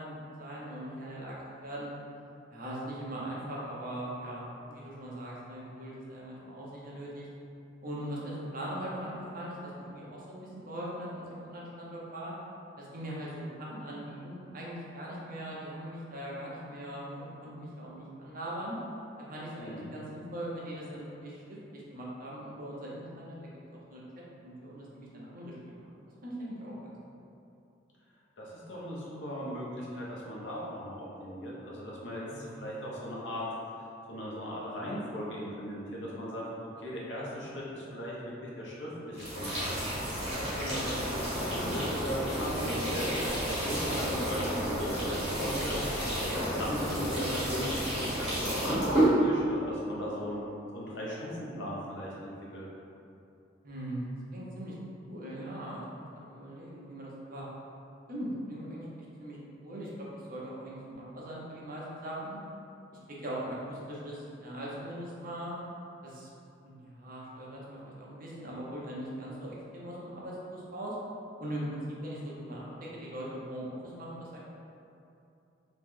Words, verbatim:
sein und generell aktiv werden. Ja, ist nicht immer einfach, aber ja, wie du schon sagst, ne, Geduld ist da ja manchmal auch sicher nötig. Und was mir zum Plan heute angefallen ist, was mir irgendwie auch so ein bisschen geholfen hat, als ich am anderen Standort war, dass die mir halt so Sachen anbieten, eigentlich gar nicht mehr, die haben mich da ja gar nicht mehr und konnten mich da auch nicht anlabern. Da fand ich's eigentlich ganz sinnvoll, wenn die das dann wirklich schriftlich gemacht haben über unser Internet. Da gibt's auch so 'ne Chatfunktion, dass die mich dann angeschrieben haben. Das fand ich eigentlich auch ganz gut. Das ist doch eine super Möglichkeit, dass man da auch noch mal optimiert. Also, dass man jetzt vielleicht auch so eine Art so eine so eine Art Reihenfolge implementiert, dass man sagt: „Okay, der erste Schritt ist vielleicht wirklich der schriftliche Kontakt.“ Dass man das so strukturiert oder und dann kommt der persönliche Kontakt so am Anfang durchführt, dass man da so 'n so 'n Drei-Stufen-Plan vielleicht entwickelt. Mhm, das klingt ziemlich cool, ja. Ich bin gerade am Überlegen, wie man das aber stimmt, klingt eigentlich echt ziemlich cool. Ich glaube, das sollte auch eigentlich machbar sein für die meisten Sachen. Ich kriege ja auch 'n akustisches Signal zumindest mal. Das, ja, stört dann zwar vielleicht auch 'n bisschen, aber holt einen nicht ganz so extrem aus'm Arbeitsfluss raus. Und im Prinzip, wenn ich so drüber nachdenke, die Leute im Homeoffice machen das eigentlich auch.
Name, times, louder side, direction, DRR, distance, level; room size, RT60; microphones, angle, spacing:
voice 1, 0.0-1.9 2.5-7.3 7.8-12.3 12.8-18.7 19.2-24.0 24.4-25.9 26.2-27.0 32.3-32.7 37.2-37.5 53.6-54.0 54.3-54.8 55.1-55.8 56.1-57.4 58.1-59.4 59.6-62.4 62.9-65.5 66.0-66.3 66.6-70.9 71.4-74.4, right 1 dB, 50° right, -5 dB, 0.8 m, -40 dB
voice 2, 19.6-19.9 28.4-33.4 33.8-36.5 36.8-39.7 40.3-45.8 46.3-50.4 50.7-52.7, equal, 75° left, -5 dB, 0.8 m, -38 dB
sound 1, 39.1-49.1, right 1 dB, 30° right, 1.5 m, -31 dB
3.0 x 3.0 x 3.6 m, 2.7 s
head